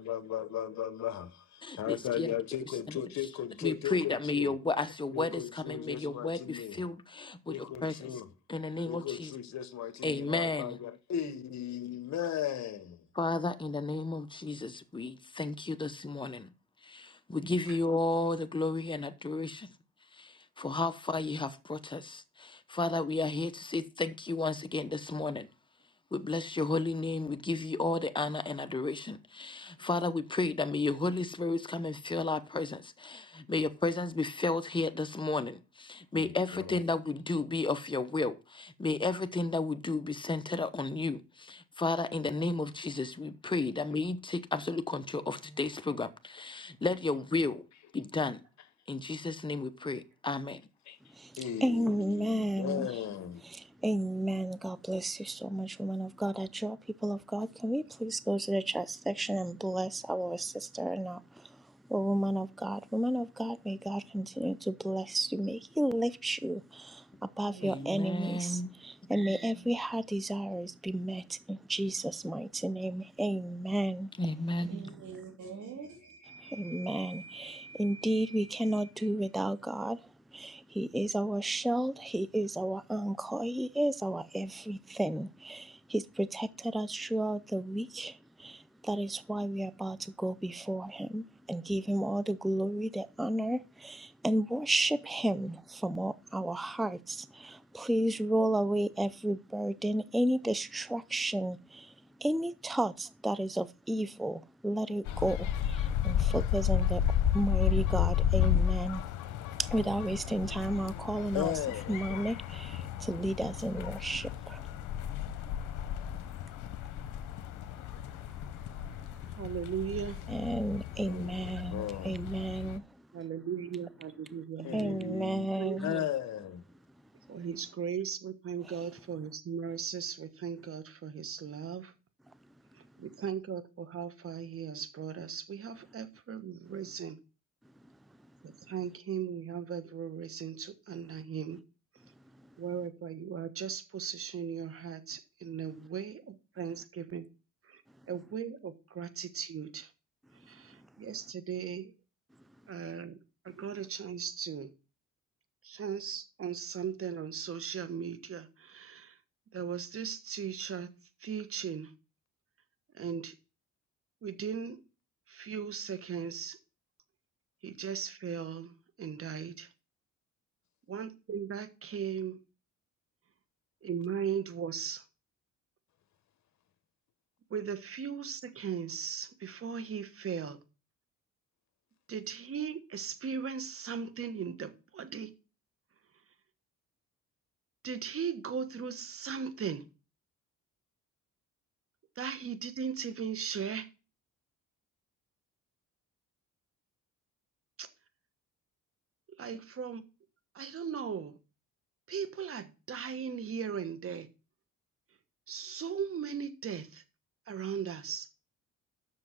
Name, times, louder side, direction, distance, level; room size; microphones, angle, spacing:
voice 1, 0.0-4.5 5.1-6.8 7.5-8.3 8.8-13.0 36.2-36.8 50.9-51.0 51.4-53.4 110.5-112.0 121.0-122.2 124.6-125.5 125.8-126.6, left 10 dB, 65° left, 1.1 m, -36 dB
voice 2, 1.6-2.3 3.6-8.1 8.5-9.3 10.0-10.8 13.1-16.5 16.8-19.7 20.1-25.5 26.1-47.6 47.9-48.4 48.9-50.6 67.6-68.7 74.2-74.8, left 3 dB, 15° left, 1.0 m, -33 dB
voice 3, 51.2-52.9 53.4-61.6 61.9-74.1 76.5-101.9 102.2-107.0 107.3-109.1 109.6-111.5 111.9-114.6 118.9-119.1 120.3-122.9 124.7-125.9, right 1 dB, ahead, 0.5 m, -33 dB
voice 4, 67.4-67.9 74.7-79.3, right 5 dB, 75° right, 3.1 m, -47 dB
sound 1, 105.1-122.8, left 9 dB, 90° left, 0.8 m, -33 dB
voice 5, 119.4-120.2 123.1-125.2 125.6-126.1 127.3-131.9 132.7-137.2 138.4-141.6 142.6-146.1 146.6-147.2 147.7-147.8 148.1-149.9 150.5-151.9 152.7-153.2 153.4-154.7 155.6-159.2 159.5-160.9 161.2-161.9 162.9-163.3 164.2-164.8 165.3-166.6 167.6-169.7 170.9-172.4 173.8-175.0 177.5-180.6 182.1-185.3 187.8-189.8 192.2-193.9 197.8-197.9 199.4-200.0 200.5-201.4 202.1-204.3 205.5-207.0 207.5-208.3, right 7 dB, 45° right, 1.4 m, -38 dB
7.6 x 6.5 x 6.1 m
cardioid pair, 90°, 30 cm